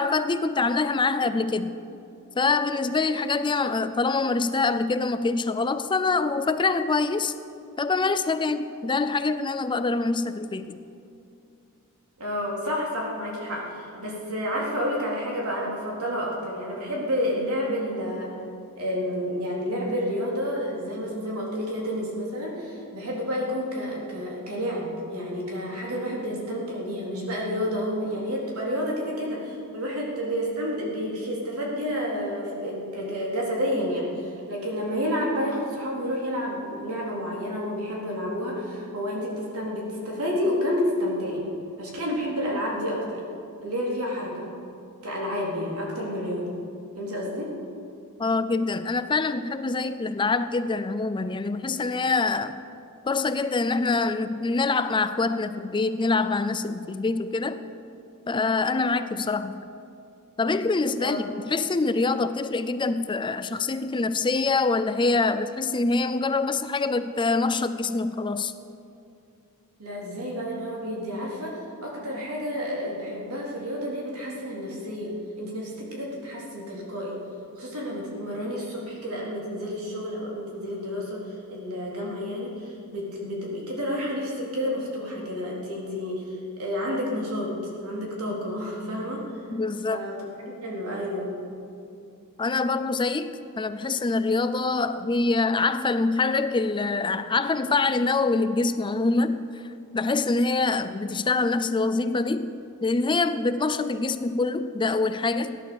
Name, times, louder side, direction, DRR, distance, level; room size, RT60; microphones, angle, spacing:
voice 1, 0.0-1.8 2.4-7.3 7.8-10.8 48.2-52.6 53.1-57.6 58.3-59.5 60.4-68.5 89.5-90.0 92.4-99.6 99.9-102.5 102.8-105.6, left 3 dB, 20° left, 11 dB, 0.5 m, -25 dB
voice 2, 12.2-18.3 18.7-41.4 41.8-43.2 43.6-44.5 45.0-46.5 47.0-47.5 61.0-61.3 69.8-77.2 77.6-87.5 87.8-89.2 89.9-91.3, equal, 75° right, -3 dB, 3.8 m, -30 dB
16.5 x 11.5 x 7.1 m, 2.6 s
head